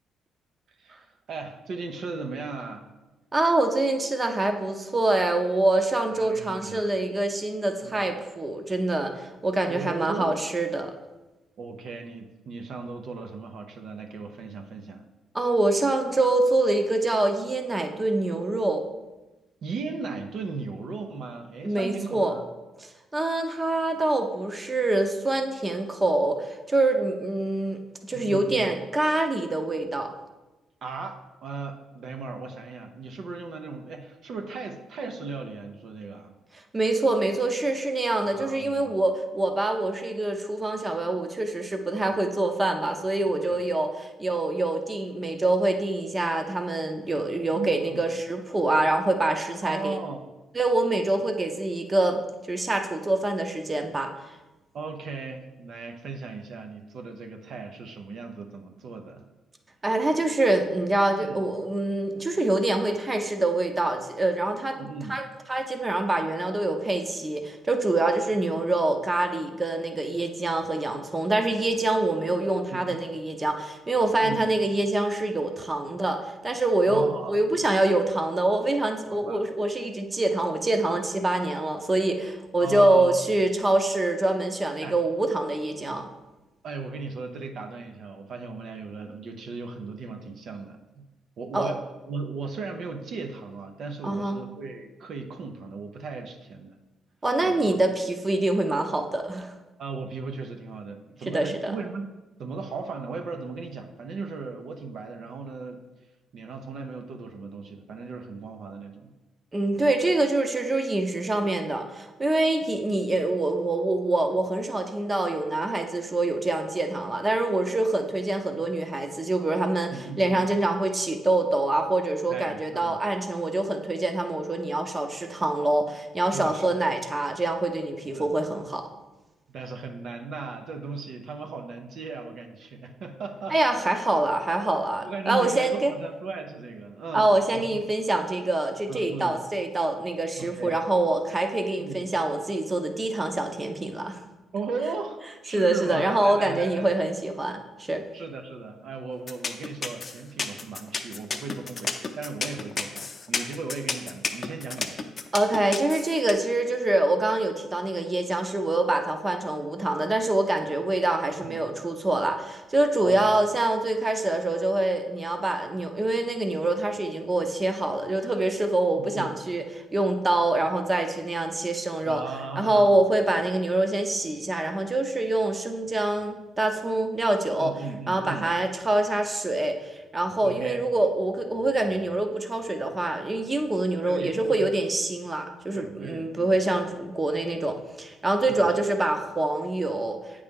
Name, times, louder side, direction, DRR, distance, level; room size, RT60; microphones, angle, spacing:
voice 1, 0.8-2.9 6.1-6.8 7.8-8.0 9.7-10.3 11.6-15.0 19.6-22.4 28.1-28.7 30.8-36.4 38.2-38.9 43.2-43.6 47.5-48.0 49.6-50.2 54.7-59.2 61.2-61.4 64.8-65.2 72.7-73.0 74.2-74.5 76.9-77.3 79.3-79.4 82.6-83.2 84.8-84.9 86.6-91.1 91.4-96.7 97.4-97.7 99.8-102.1 102.4-105.8 106.3-109.1 119.9-120.5 122.3-123.0 126.3-126.7 128.2-128.3 129.5-133.6 133.9-134.1 135.0-137.8 138.9-139.3 140.4-140.7 141.8-142.0 144.5-146.9 148.1-155.0 161.4-161.6 163.0-163.5 169.0-169.3 172.0-172.9 177.6-178.5 180.4-180.8 184.0-184.7 185.7-186.6 188.5-188.7, right 4 dB, 65° right, 5 dB, 0.6 m, -37 dB
voice 2, 3.3-10.9 15.3-18.9 21.6-22.3 22.8-30.1 36.7-50.0 50.5-54.1 59.8-64.8 65.1-86.1 91.5-91.7 94.0-94.4 97.2-99.5 101.3-101.7 109.5-128.8 133.5-135.9 137.1-144.2 145.5-148.0 155.3-169.7 169.9-172.2 172.6-177.7 178.1-190.2, right 2 dB, 25° right, 5 dB, 0.7 m, -25 dB
sound 1, 149.3-156.3, left 4 dB, 35° left, 0.7 m, -30 dB
8.2 x 3.4 x 5.2 m, 1.1 s
cardioid pair, 90°, 0 cm